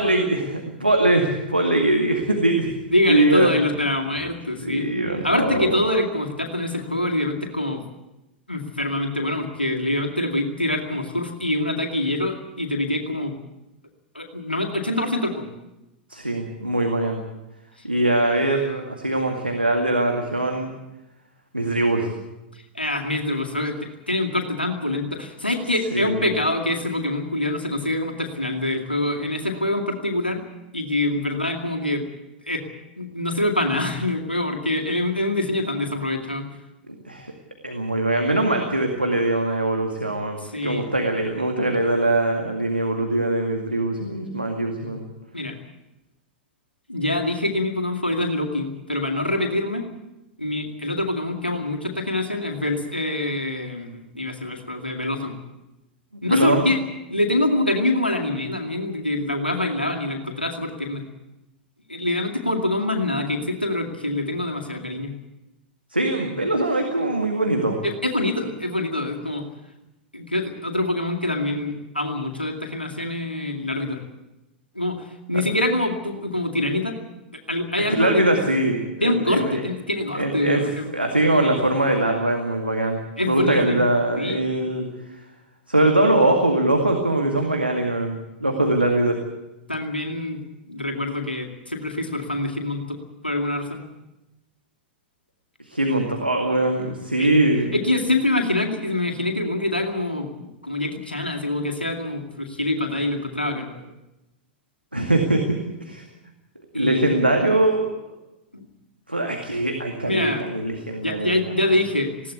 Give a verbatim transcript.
Díganle todo de nuestra muerte, sí. Aparte que todo es como si estar en ese juego, literalmente es como enfermamente bueno, porque literalmente le podéis tirar como surf y un ataque hielo y te metías como ochenta por ciento del juego. Sí, muy bueno. Y a ver, así como en general de la región, Mystery Bulls. Ah, Mystery Bulls, tiene un corte tan pulento. ¿Sabes qué? Es un pecado que ese Pokémon culiado no se consigue como hasta el final del juego, en ese juego en particular, y que en verdad es como que eh, no sirve para nada el juego, porque es un diseño tan desaprovechado. Es muy bueno, menos mal que después le dio una evolución. Sí. Me gusta que le, me gusta que le da la línea evolutiva de Mystery Bulls y Magius. Mira. Ya dije que mi Pokémon favorito es Loki, pero para no repetirme, mi, el otro Pokémon que amo mucho esta generación es Vers, eh, iba a ser Vers, de Veloson. No sé por qué, le tengo como cariño como al anime también, que las weas bailaban y la encontraba súper tierna. Literalmente es como el Pokémon más nada que existe, pero que le tengo demasiado cariño. Sí, Veloson es como muy bonito. Es, es bonito, es bonito, es como... Que otro Pokémon que también amo mucho de esta generación es Larvitar. Como, ni siquiera como, como Tiranita. Hay algo Larvitar sí. Tiene un corte, es, tiene corte. Es, es, así como la forma del arma es muy bacán. Es Me gusta que la, sí. el, sobre todo los ojos, los ojos como que son bacanes, los ojos de Larvitar. También recuerdo que siempre fui súper fan de Hitmontop por alguna razón. Hitmontop, oh, bueno, sí. Es que siempre imaginé que, me imaginé que el mundo gritaba como, como Jackie Chan, así como que hacía como giro y patada y lo encontraba acá. Legendario. Pues es que hay ya, ya, ya te dije,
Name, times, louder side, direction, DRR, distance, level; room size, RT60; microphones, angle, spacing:
voice 1, 0.0-2.7 3.1-3.5 4.6-5.6 16.1-17.2 17.8-20.7 21.5-22.1 25.9-26.2 36.9-37.3 37.6-45.1 56.2-56.7 62.0-62.1 65.9-67.8 75.3-75.4 77.9-79.5 80.1-80.6 80.9-84.9 85.7-89.2 95.7-97.7 104.9-106.1 106.7-108.0 109.1-111.6, right 1 dB, 90° right, 2 dB, 2.1 m, -22 dB
voice 2, 2.9-4.9 5.2-7.8 8.5-13.3 14.1-15.5 22.5-30.4 30.7-32.0 32.5-32.6 33.0-36.5 40.4-40.9 45.3-45.6 46.9-49.8 50.4-55.3 56.2-56.8 57.1-61.1 61.9-65.1 67.8-69.4 70.1-74.0 74.8-77.0 77.3-78.2 79.0-80.9 83.2-83.8 84.2-84.5 89.7-90.4 90.7-93.0 93.2-93.8 97.2-97.3 97.7-103.7 106.7-107.3 108.5-108.7 109.2-109.3 110.1-110.4 111.0-112.3, left 1 dB, 90° left, 2 dB, 2.2 m, -25 dB
20.5 x 16.5 x 8.2 m, 0.96 s
figure-of-eight pair, 95°, 5 cm